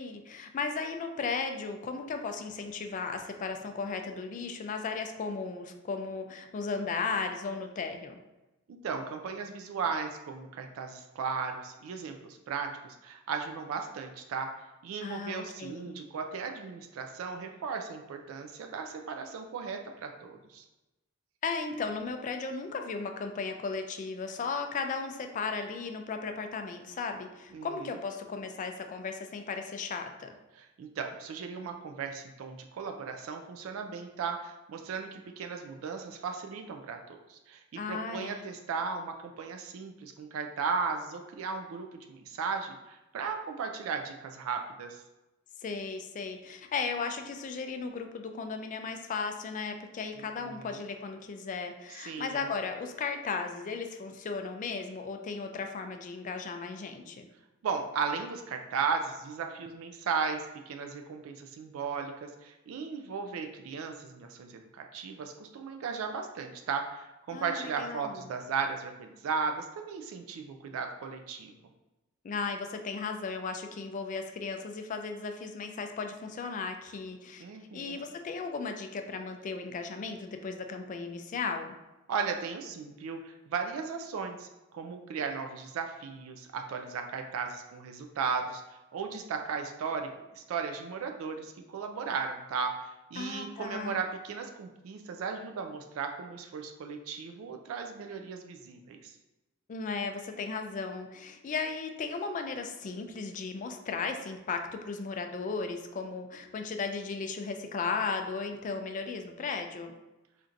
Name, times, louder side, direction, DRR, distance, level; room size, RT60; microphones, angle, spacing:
voice 1, 0.0-8.2 15.0-16.0 21.4-30.4 37.8-38.5 45.6-57.3 67.3-68.3 72.2-77.4 77.7-81.8 93.2-94.0 99.7-109.9, left 4 dB, 40° left, 6 dB, 0.3 m, -36 dB
voice 2, 8.7-14.5 14.8-20.7 27.5-27.9 30.6-45.0 50.4-50.7 52.0-52.4 57.6-71.5 77.4-78.0 82.1-84.5 84.7-88.6 88.9-90.1 90.4-99.1, right 5 dB, 85° right, 5 dB, 0.3 m, -36 dB
4.3 x 2.5 x 2.5 m, 1.0 s
head